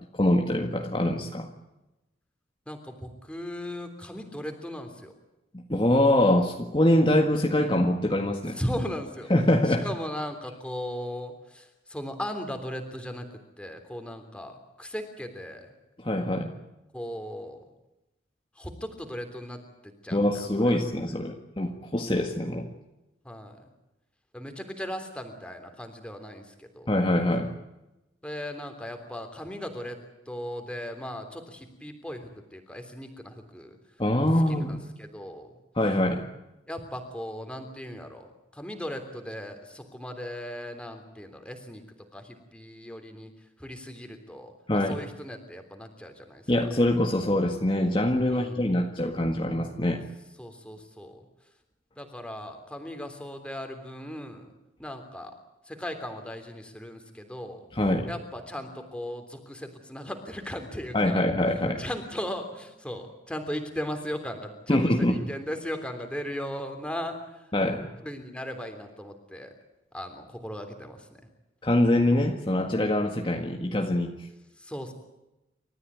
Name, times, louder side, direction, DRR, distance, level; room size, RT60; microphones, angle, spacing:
voice 1, 0.1-1.5 5.5-8.6 9.3-9.9 16.0-16.5 20.1-22.7 26.9-27.5 34.0-34.8 35.8-36.3 44.7-45.0 46.5-50.0 57.7-58.1 60.9-61.8 64.7-65.2 67.5-67.9 71.6-74.3, left 1 dB, 25° left, 2 dB, 1.7 m, -24 dB
voice 2, 2.7-5.1 8.6-9.3 9.7-13.3 13.6-15.7 16.9-17.6 18.6-20.7 23.2-23.7 24.3-26.9 28.2-30.0 30.3-33.8 34.2-35.5 36.7-41.8 42.1-43.3 43.6-46.4 48.3-48.6 50.4-51.2 52.0-54.5 54.8-55.3 55.7-57.7 58.1-61.3 61.8-67.2 68.0-69.5 69.9-71.1 74.6-74.9, equal, 5° left, 6 dB, 3.3 m, -37 dB
29.0 x 14.5 x 9.5 m, 0.97 s
head